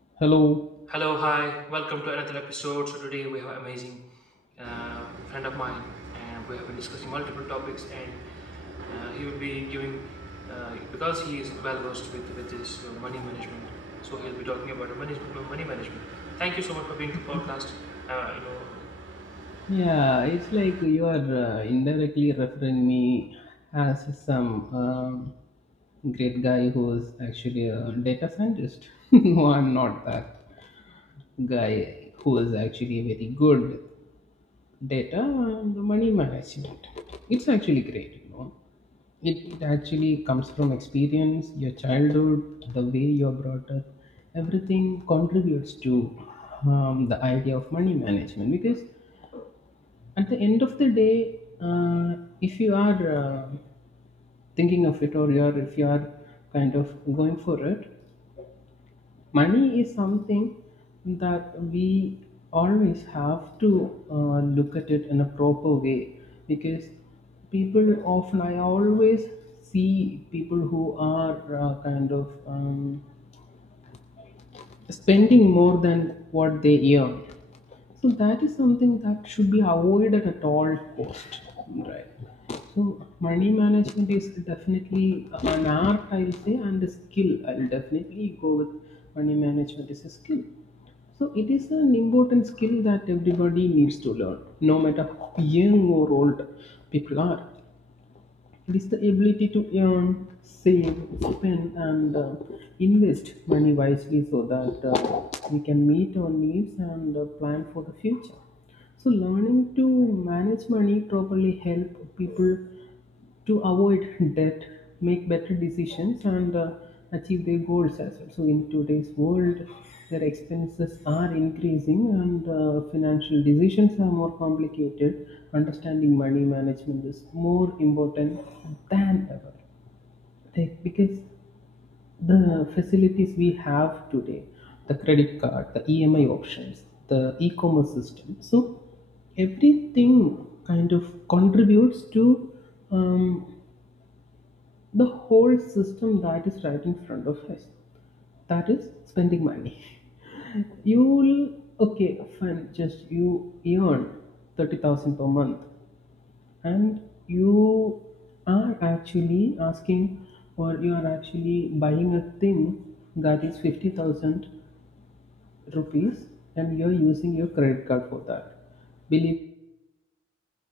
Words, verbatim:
Hello. Hello, hi, welcome to another episode. So today we have an amazing uh, friend of mine, and we have been discussing multiple topics. And uh, he will be giving uh, because he is well versed with with this uh, money management. So he'll be talking about the money money management. Thank you so much for being to podcast. Uh, you know, Yeah, it's like you are uh, indirectly referring me as some um, great guy who's actually a data scientist. No, I'm not that guy who is actually very good with data and the money management. It's actually great, you know. It, it actually comes from experience, your childhood, the way you're brought up. Everything contributes to um, the idea of money management because at the end of the day, uh, if you are uh, thinking of it, or you are if you are kind of going for it, money is something that we always have to uh, look at it in a proper way, because people often I always see people who are uh, kind of um, spending more than what they earn. So that is something that should be avoided at all cost, right? So money management is definitely an art, I'll say, and a skill. I'll definitely go with money management is a skill. So it is an important skill that everybody needs to learn, no matter how young or old people are. It is the ability to earn, save, spend, and uh, invest money wisely so that uh, we can meet our needs and uh, plan for the future. So, learning to manage money properly help people to avoid debt, make better decisions, and uh, achieve their goals as well. So, in today's world, their expenses are increasing and uh, financial decisions are more complicated. Understanding money management is more important than ever. Like, because the facilities we have today, the credit card, the E M I options, the e-commerce system, so everything kind of contributes to um, the whole system that is right in front of us, that is spending money. You will, okay, fine, just you earn thirty thousand per month, and you are actually asking, or you are actually buying a thing that is fifty thousand rupees, and you're using your credit card for that. Believe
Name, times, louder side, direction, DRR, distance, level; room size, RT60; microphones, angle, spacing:
voice 1, 0.2-0.6 19.7-25.3 26.0-30.2 30.6-31.0 31.4-33.8 34.8-38.5 39.2-43.8 44.3-48.8 49.3-49.4 50.2-51.3 51.6-53.6 54.6-56.1 56.5-57.8 58.4-58.5 59.3-60.5 61.0-62.2 62.5-66.1 66.5-66.9 67.5-69.3 69.7-73.0 74.5-77.3 78.0-88.7 89.2-90.4 91.2-97.4 98.7-100.2 100.6-108.3 109.0-111.9 112.2-112.6 113.5-116.7 117.1-129.4 130.5-131.2 132.2-136.8 137.1-138.7 139.4-142.5 142.9-143.5 144.9-147.6 148.5-148.9 149.2-150.0 150.2-154.2 154.6-155.6 156.6-157.0 157.3-158.0 158.5-160.2 160.6-162.8 163.2-164.4 165.7-166.2 166.6-168.4 169.1-169.3, left 2 dB, 35° left, 8 dB, 0.5 m, -23 dB
voice 2, 0.9-4.3 4.6-5.9 6.1-10.2 10.5-13.7 14.0-16.0 16.4-17.7 18.1-18.8, equal, 5° left, -2 dB, 3.8 m, -34 dB
sound 1, 4.6-20.9, right 2 dB, 70° right, 1.9 m, -42 dB
19.0 x 15.5 x 2.6 m, 1.0 s
head